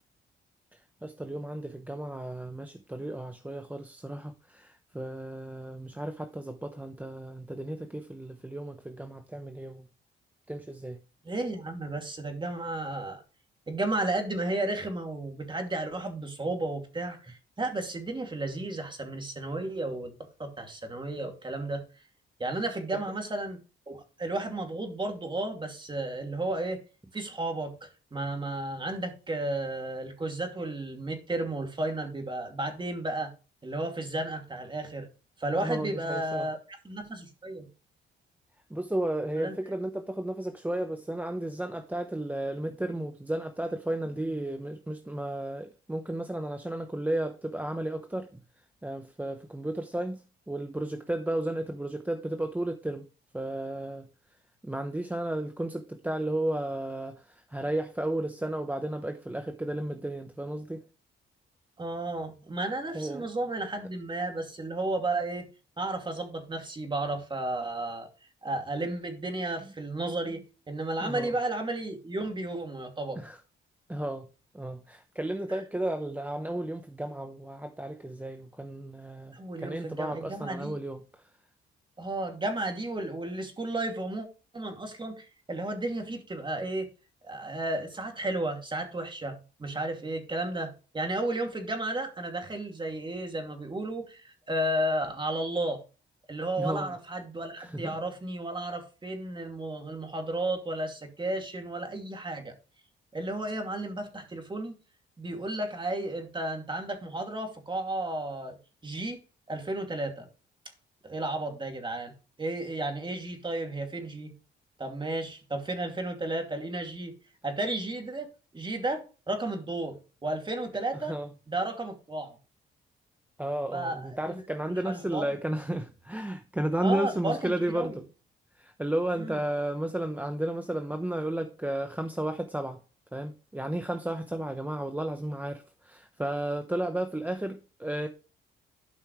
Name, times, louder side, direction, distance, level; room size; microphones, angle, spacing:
voice 1, 1.0-9.9 10.5-11.0 35.6-36.5 38.7-48.4 48.8-53.0 53.3-54.1 54.6-60.8 62.9-63.3 71.0-71.3 73.1-73.4 73.9-74.3 74.5-81.2 96.6-96.9 97.6-97.9 120.9-121.3 123.4-128.0 128.6-132.8 133.1-138.1, right 1 dB, 10° right, 1.0 m, -33 dB
voice 2, 11.2-13.2 13.7-21.8 22.4-23.6 23.9-26.8 27.1-33.3 33.6-35.1 35.4-36.6 36.8-37.7 39.4-39.5 61.8-65.5 65.8-68.1 68.4-73.2 75.5-75.6 79.3-80.8 82.0-84.3 84.5-86.9 87.2-95.8 96.3-102.5 103.1-104.7 105.2-108.6 108.8-109.2 109.5-110.3 111.0-112.1 112.4-114.3 114.8-117.1 117.4-118.3 118.5-121.1 121.5-122.4 123.7-124.4 124.7-125.3 126.8-128.0 129.1-129.4, right 2 dB, 25° right, 2.6 m, -33 dB
12.0 x 5.6 x 3.2 m
cardioid pair, 90°, 20 cm